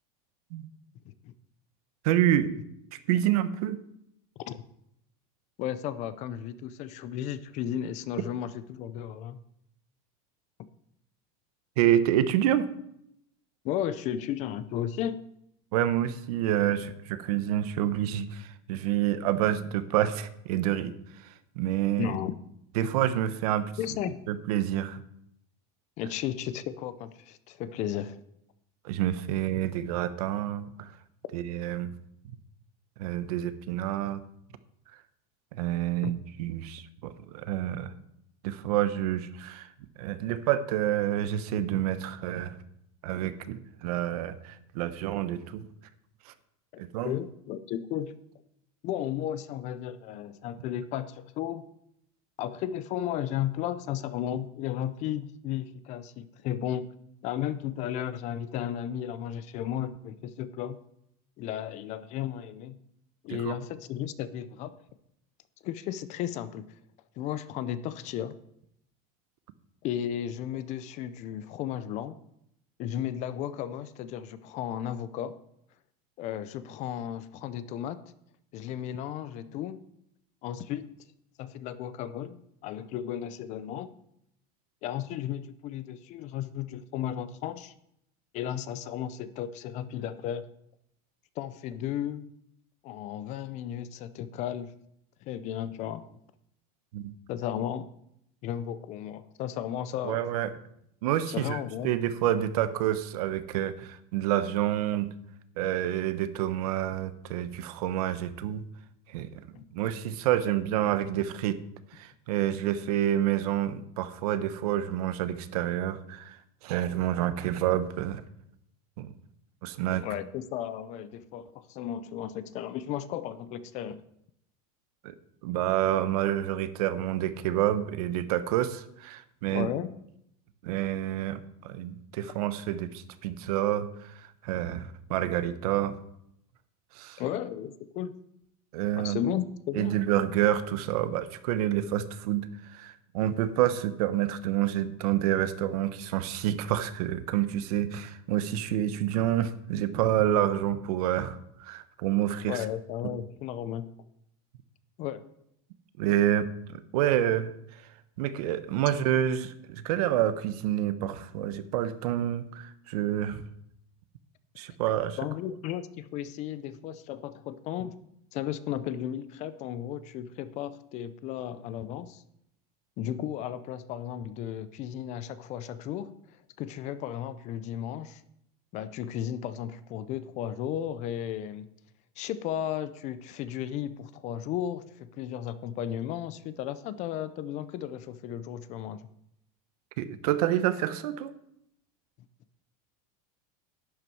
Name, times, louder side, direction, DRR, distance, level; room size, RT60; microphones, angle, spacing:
voice 1, 2.0-2.6 2.9-3.8 11.8-12.7 15.7-20.9 21.6-22.1 22.8-23.7 24.3-25.0 28.8-30.9 31.3-31.9 33.0-34.2 35.6-37.9 38.4-39.7 40.0-42.5 43.0-45.6 46.3-46.4 46.8-47.1 63.3-63.6 96.9-97.1 100.0-100.5 101.0-105.1 105.6-108.6 109.1-109.3 109.7-111.6 111.9-116.4 116.6-118.2 119.0-119.1 119.6-120.1 125.0-125.1 125.4-129.7 130.6-134.1 134.4-136.0 137.0-137.2 138.7-139.2 139.7-152.6 156.0-157.5 158.2-163.4 164.6-165.2 190.0-191.3, right 12 dB, 75° right, 13 dB, 1.0 m, -28 dB
voice 2, 5.6-9.4 13.6-15.2 22.0-22.4 23.8-24.2 26.0-28.2 36.0-36.1 46.7-48.2 48.8-51.6 52.4-56.9 57.2-60.8 61.4-62.8 63.2-64.8 65.6-66.6 67.2-68.4 69.8-72.2 72.8-75.3 76.2-78.0 78.5-79.8 80.4-80.9 81.4-83.9 84.8-87.7 88.3-90.5 91.4-92.3 92.8-94.7 95.2-96.0 97.3-97.9 98.4-100.2 101.3-102.0 109.5-109.6 120.0-124.0 129.5-129.9 137.2-138.2 138.9-140.0 152.5-153.9 155.0-155.2 165.2-168.0 168.3-172.2 173.0-176.1 176.6-178.2 178.7-181.7 182.2-189.0, left 10 dB, 35° left, 14 dB, 0.6 m, -34 dB
11.5 x 8.9 x 4.6 m, 0.75 s
supercardioid pair, 160°, 20 cm